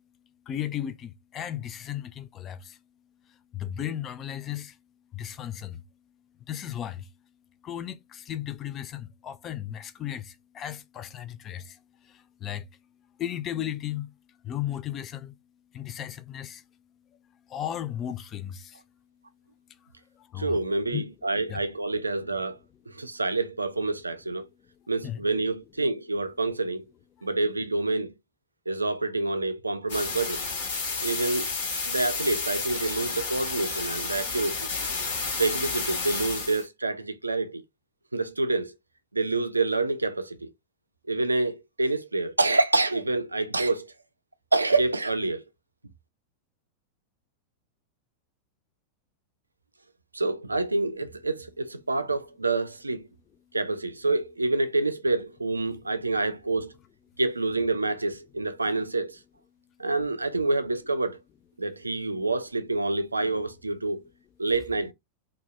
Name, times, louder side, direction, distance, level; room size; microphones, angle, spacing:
voice 1, 0.5-2.8 3.5-4.7 5.1-5.8 6.5-7.1 7.6-11.8 12.1-12.7 13.2-14.1 14.4-15.3 15.7-16.6 17.5-18.8 20.2-20.6 20.9-21.0 21.5-21.6 25.0-25.2, left 11 dB, 30° left, 0.4 m, -35 dB
voice 2, 20.4-22.6 22.9-24.5 24.9-26.8 27.2-28.1 28.7-30.4 31.0-31.5 31.9-34.7 35.4-37.6 38.1-38.8 39.1-40.5 41.1-43.9 44.5-45.4 50.1-53.1 53.5-56.7 57.2-59.2 59.8-61.2 61.6-64.1 64.4-64.9, right 2 dB, 80° right, 0.3 m, -27 dB
sound 1, 29.9-36.6, left 4 dB, 60° left, 1.3 m, -31 dB
2.8 x 2.2 x 3.0 m
figure-of-eight pair, 90°, 0 cm